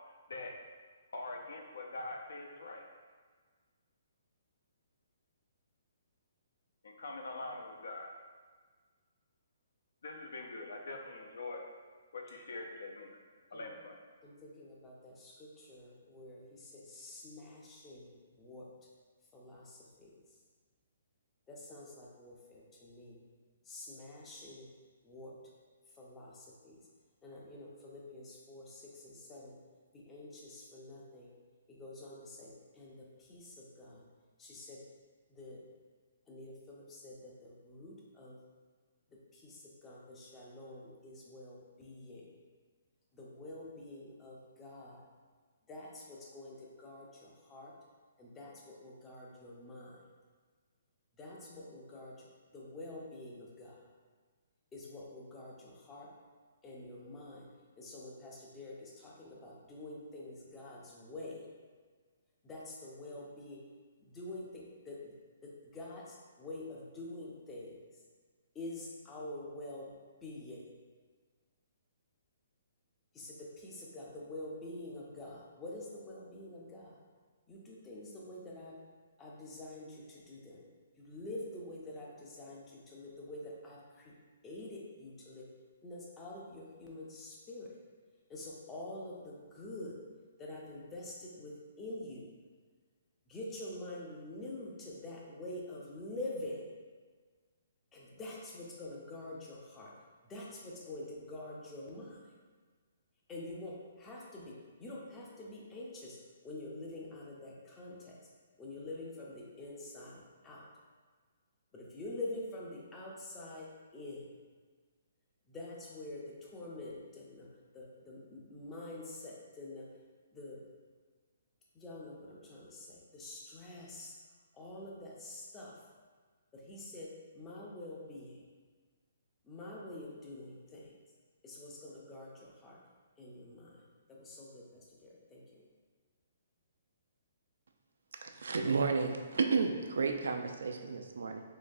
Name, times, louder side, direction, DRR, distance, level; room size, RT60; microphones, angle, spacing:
voice 1, 1.1-2.8 6.8-8.1 10.0-11.6 12.1-13.2 13.5-14.0, left 2 dB, 75° left, 2 dB, 0.5 m, -43 dB
voice 2, 14.2-18.7 19.3-20.3 21.5-23.2 23.6-24.7 25.0-25.4 25.9-26.8 27.2-29.6 29.9-31.4 31.7-34.0 34.4-34.9 35.3-35.7 36.3-38.4 39.1-42.4 43.1-45.0 45.7-47.7 48.2-50.0 51.1-52.3 52.5-53.8 54.7-56.1 56.6-57.5 57.8-61.5 62.4-63.6 64.0-65.1 65.4-68.0 68.5-70.7 73.1-77.0 77.5-78.8 79.2-80.6 81.0-84.1 84.4-85.5 85.8-87.8 88.3-90.0 90.4-92.3 93.3-96.7 97.9-102.3 103.3-108.3 108.6-110.7 111.7-114.3 115.5-117.5 117.7-119.9 120.3-120.6 121.7-124.2 124.5-125.8 126.5-128.4 129.4-130.9 131.4-132.8 133.2-135.7, left 2 dB, 10° left, -3 dB, 0.5 m, -47 dB
voice 3, 138.2-141.4, right 4 dB, 85° right, 5 dB, 0.3 m, -32 dB
3.7 x 3.0 x 2.6 m, 1.5 s
hypercardioid pair, 170°, 0 cm